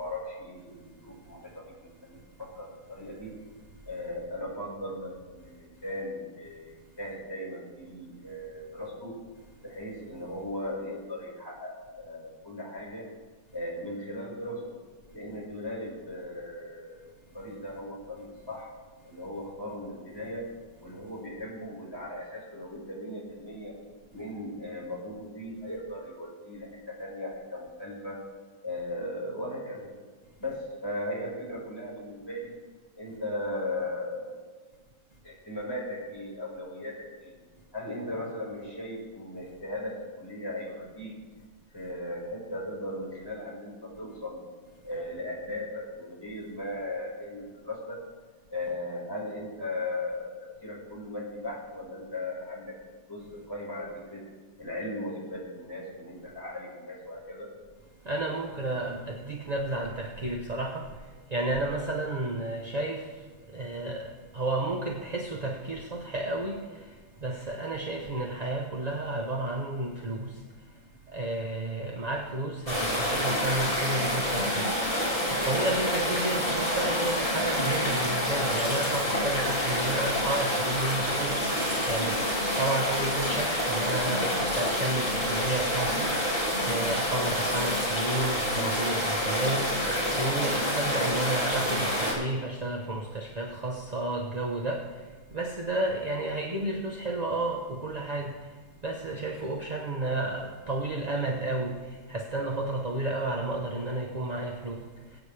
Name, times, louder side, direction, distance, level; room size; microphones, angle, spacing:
voice 1, 0.0-3.3 3.8-9.2 9.6-13.1 13.5-14.6 15.1-17.0 17.3-18.7 19.0-20.5 20.8-23.7 24.1-28.2 28.6-29.9 30.4-32.5 33.0-34.4 35.2-37.3 37.7-41.2 41.7-44.4 44.8-48.0 48.5-50.3 50.6-52.7 53.1-54.2 54.6-57.5, left 1 dB, 10° left, 4.8 m, -37 dB
voice 2, 58.0-61.0 61.3-63.1 63.5-66.9 67.2-70.3 71.1-74.7 75.3-86.1 86.6-95.0 95.3-98.3 98.8-104.8, right 2 dB, 35° right, 0.6 m, -32 dB
sound 1, 72.7-92.1, equal, 30° left, 3.5 m, -28 dB
sound 2, 78.4-79.0 79.3-79.4 80.0-80.5 80.8-80.9 81.4-81.9 82.9-83.4 84.3-85.2 85.8-86.5 87.2-88.3 89.1-89.7, right 2 dB, 80° right, 3.2 m, -45 dB
21.5 x 9.0 x 3.3 m
omnidirectional pair, 2.0 m